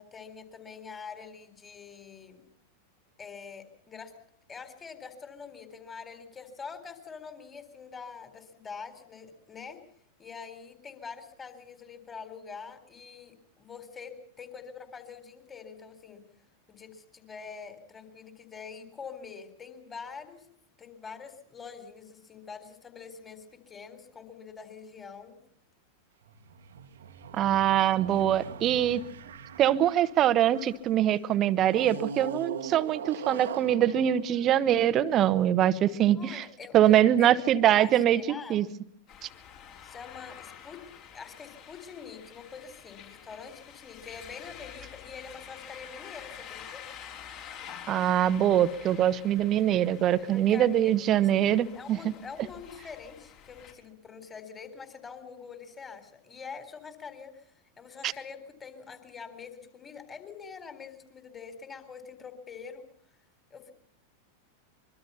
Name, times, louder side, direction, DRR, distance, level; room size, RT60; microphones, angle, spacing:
voice 1, 0.0-2.4 3.2-4.1 4.5-9.8 10.2-16.2 16.7-20.5 20.8-25.4 36.1-38.6 39.8-40.8 41.1-46.8 50.2-50.9 51.3-62.9 63.5-63.7, left 5 dB, 20° left, 9 dB, 4.0 m, -45 dB
sound 1, 26.2-30.9 31.7-35.3, right 7 dB, 65° right, 1.5 m, -41 dB
voice 2, 27.3-29.0 29.6-36.4 36.7-38.6 47.9-52.0 58.0-58.1, right 11 dB, 30° right, 15 dB, 1.1 m, -23 dB
sound 2, 39.1-53.7, left 8 dB, 40° left, 5.1 m, -48 dB
24.5 x 23.5 x 5.8 m, 0.68 s
figure-of-eight pair, 90°, 0 cm